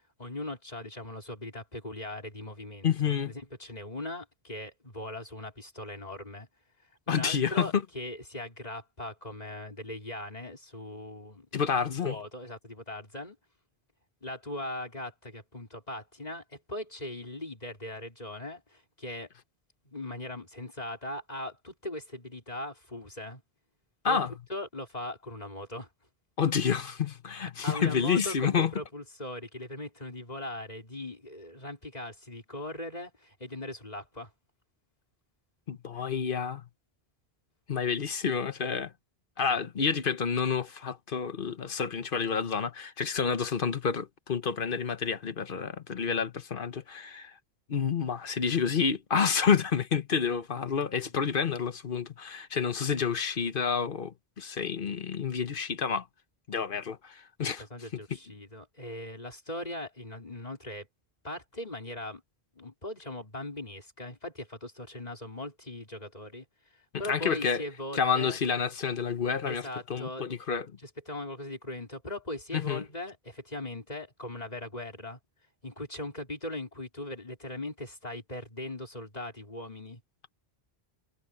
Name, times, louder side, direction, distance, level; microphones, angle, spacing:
voice 1, 0.2-6.5 7.1-11.6 12.0-13.4 14.2-19.3 19.8-23.4 24.0-25.9 27.6-34.3 39.5-39.6 57.4-60.9 61.2-62.2 62.6-66.4 66.7-68.4 69.4-70.2 70.8-75.2 75.6-80.0, left 1 dB, 40° left, 4.4 m, -40 dB
voice 2, 2.8-3.3 7.1-7.7 11.5-12.1 24.0-24.3 26.4-28.7 35.7-36.7 37.7-38.9 39.4-47.3 47.7-56.1 56.5-57.6 67.1-67.6 67.9-70.7 72.5-72.8, left 6 dB, 60° left, 1.1 m, -29 dB
omnidirectional pair, 1.0 m